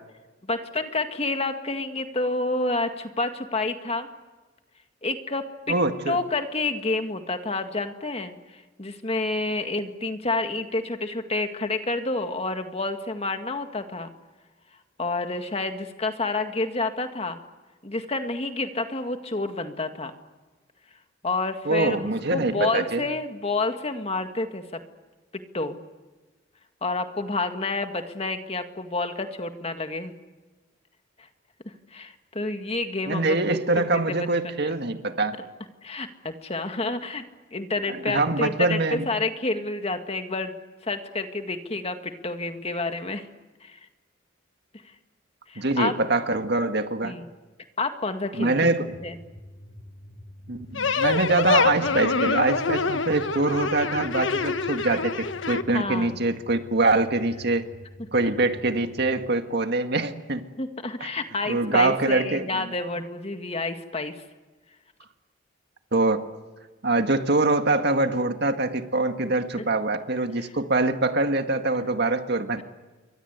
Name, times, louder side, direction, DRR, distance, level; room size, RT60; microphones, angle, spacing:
voice 1, 0.4-4.1 5.0-5.7 6.1-14.1 15.0-17.4 17.8-20.1 21.2-24.8 25.5-25.8 26.8-30.1 31.9-33.4 33.8-34.7 35.8-37.2 37.5-40.5 40.8-43.3 43.6-43.8 45.5-45.9 47.0-47.3 47.8-48.7 49.0-49.2 55.7-56.2 60.6-64.2 69.6-69.7 70.3-70.5, left 3 dB, 30° left, 7 dB, 2.0 m, -29 dB
voice 2, 5.7-6.2 21.7-23.0 33.1-35.3 38.0-39.1 45.6-47.2 48.4-48.9 50.5-57.7 58.1-60.4 61.0-61.1 61.5-62.7 65.9-66.3 66.8-72.6, right 2 dB, 55° right, 7 dB, 1.9 m, -24 dB
sound 1, 48.8-59.3, left 1 dB, 60° left, 7.3 m, -46 dB
sound 2, 50.8-55.6, left 4 dB, 75° left, 1.3 m, -25 dB
28.5 x 24.0 x 8.2 m, 1.2 s
head